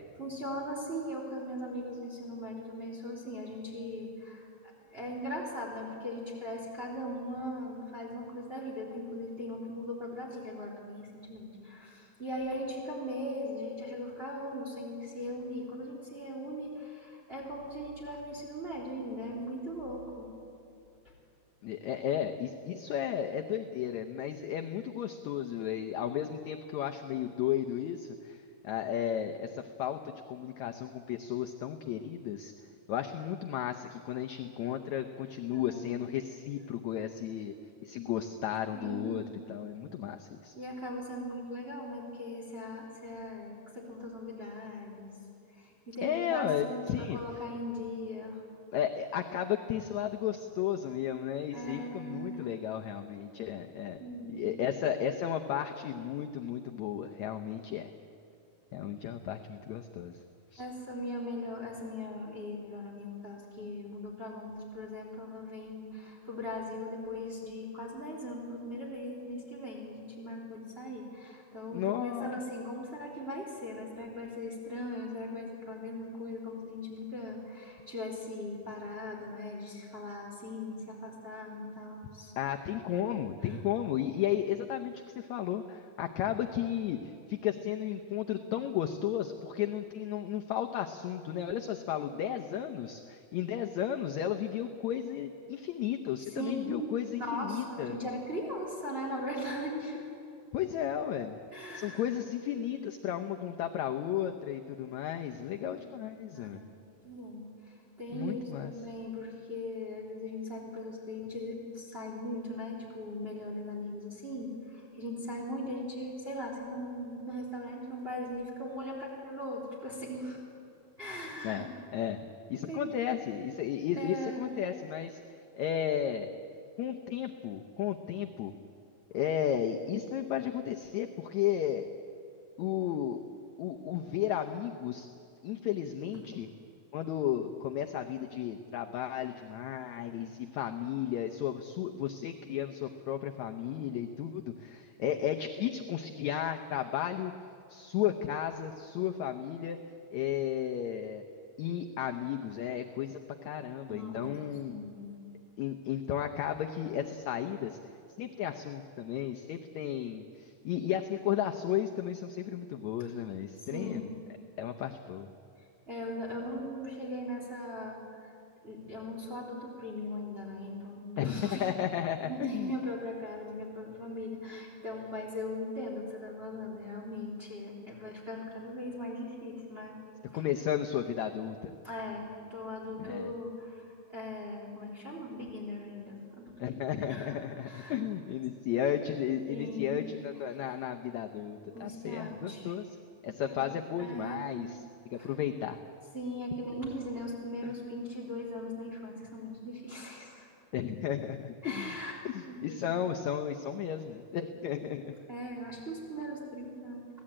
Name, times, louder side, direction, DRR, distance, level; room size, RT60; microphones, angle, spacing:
voice 1, 0.2-20.3 21.1-21.2 35.5-35.9 38.7-39.4 40.5-45.1 45.5-48.4 51.5-52.5 54.0-54.4 60.6-82.3 96.4-96.9 97.3-100.1 101.5-102.1 105.7-105.9 106.3-106.7 107.0-120.4 121.0-121.7 122.5-123.0 124.0-124.6 153.9-154.3 154.7-155.1 163.7-164.2 165.9-168.3 168.6-171.7 172.2-180.0 180.3-180.4 181.8-186.8 187.1-188.0 189.5-190.0 191.7-192.7 193.5-193.6 194.0-194.7 195.2-195.3 196.1-200.5 201.6-202.1 202.5-202.8 205.3-207.1, left 1 dB, 15° right, -1 dB, 3.6 m, -39 dB
voice 2, 21.6-32.5 32.9-37.5 37.8-40.6 46.0-47.2 48.7-54.0 54.3-57.9 58.7-60.2 60.5-60.7 71.7-72.4 82.4-98.0 100.5-101.4 101.7-106.6 108.1-108.7 121.4-121.7 121.9-122.2 122.5-125.2 125.6-126.3 126.8-128.5 129.1-131.8 132.6-133.2 133.6-135.1 135.4-136.5 136.9-147.3 147.7-149.8 150.1-151.2 151.6-154.8 155.6-157.8 158.2-164.1 164.6-165.3 171.2-172.7 180.3-181.8 183.0-183.3 186.6-193.0 193.2-194.8 195.2-195.8 200.7-202.0 202.3-205.2, left 10 dB, 70° left, 5 dB, 1.9 m, -34 dB
27.0 x 17.5 x 8.8 m, 2.6 s
omnidirectional pair, 3.8 m